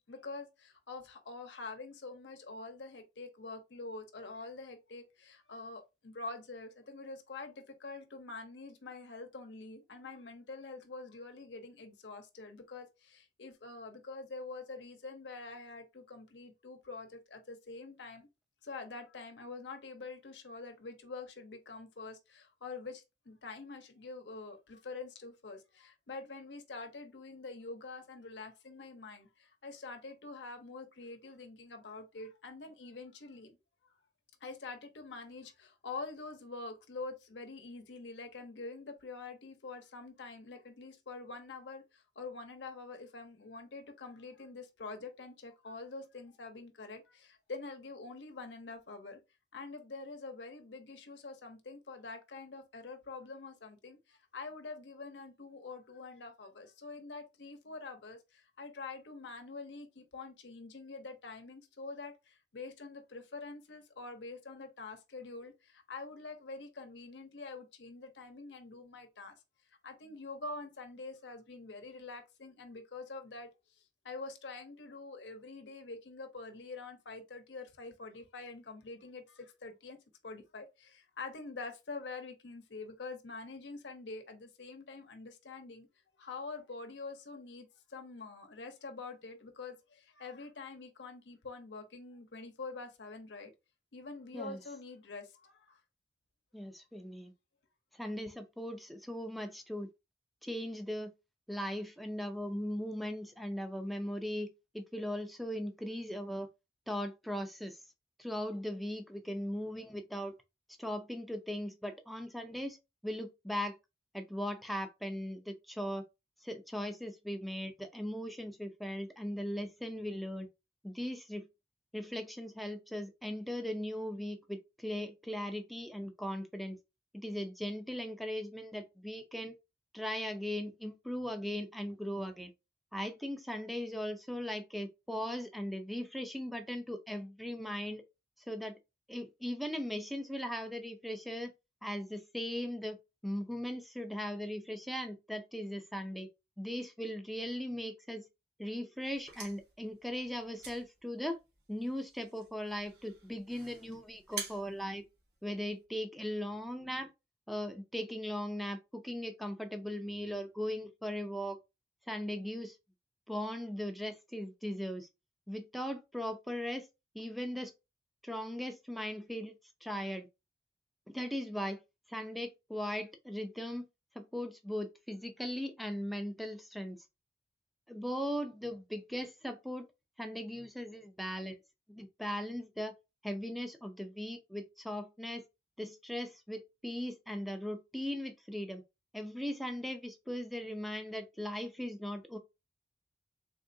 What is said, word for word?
because of, of having so much all the hectic workloads or all the hectic uh, projects. I think it was quite difficult to manage my health only, and my mental health was really getting exhausted because if uh, because there was a reason where I had to complete two projects at the same time. So at that time I was not able to show that which work should become first or which time I should give uh, preference to first. But when we started doing the yogas and relaxing my mind, I started to have more creative thinking about it, and then eventually I started to manage all those workloads very easily. Like I'm giving the priority for some time, like at least for one hour or one and a half hour. If I wanted to complete in this project and check all those things have been correct, then I'll give only one and a half hour. And if there is a very big issues or something for that kind of error problem or something, I would have given a two or two and a half hours. So in that three four hours, I try to manually keep on changing it the timing so that based on the preferences or based on the task schedule, I would like very conveniently I would change the timing and do my task. I think yoga on Sundays has been very relaxing, and because of that I was trying to do every day, waking up early around five thirty or five forty-five and completing at six thirty and six forty-five. I think that's the where we can say, because managing Sunday at the same time understanding how our body also needs some uh, rest about it, because every time we can't keep on working twenty-four by seven, right? Even we also Yes, need rest. yes, we need. Sunday supports so much to change the life and our movements and our memory. It will also increase our thought process. Throughout the week, we can moving without stopping to things. But on Sundays, we look back at what happened, the cho- s- choices we made, the emotions we felt, and the lesson we learned. These re- reflections helps us enter the new week with cla- clarity and confidence. It is a gentle encouragement that we can try again, improve again, and grow again. I think Sunday is also like a pause and a refreshing button to every mind, so that if, even a machines will have the refresher as the same, the humans should have the refresher, and that is the Sunday. This will really makes us refresh and encourage ourselves to the new step of our life, to begin the new week of our life, whether it take a long nap, uh, taking long nap, cooking a comfortable meal, or going for a walk. Sunday gives bond the rest is deserves. Without proper rest, even the strongest mind feels tired. That is why Sunday quiet rhythm supports both physically and mental strength. About the biggest support Sunday gives us is balance. It balances the heaviness of the week with softness, the stress with peace, and the routine with freedom. Every Sunday whispers the remind that life is not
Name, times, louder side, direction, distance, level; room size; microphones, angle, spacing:
voice 1, 0.1-18.3 18.6-33.6 33.8-33.9 34.4-49.2 49.5-69.3 69.8-73.5 74.0-80.0 80.2-85.9 86.2-93.5 93.9-95.8, left 3 dB, 85° left, 0.7 m, -46 dB
voice 2, 96.5-97.3 98.0-99.9 100.4-101.1 101.5-104.5 104.7-106.5 106.9-107.8 108.2-110.3 110.8-112.8 113.0-113.7 114.1-116.0 116.4-120.5 120.8-121.5 121.9-126.8 127.1-129.5 129.9-132.5 132.9-138.0 138.5-138.7 139.1-141.5 141.8-143.0 143.2-146.3 146.6-148.2 148.6-151.4 151.7-155.0 155.4-157.1 157.5-161.6 162.1-162.8 163.3-165.1 165.5-166.9 167.1-167.7 168.2-169.5 169.8-170.3 171.1-171.8 172.1-173.9 174.2-177.0 177.9-179.9 180.2-181.6 181.9-183.0 183.2-185.4 185.8-188.8 189.1-192.4, equal, ahead, 0.4 m, -38 dB
sound 1, 149.0-155.8, right 4 dB, 65° right, 1.1 m, -49 dB
3.7 x 2.9 x 2.7 m
head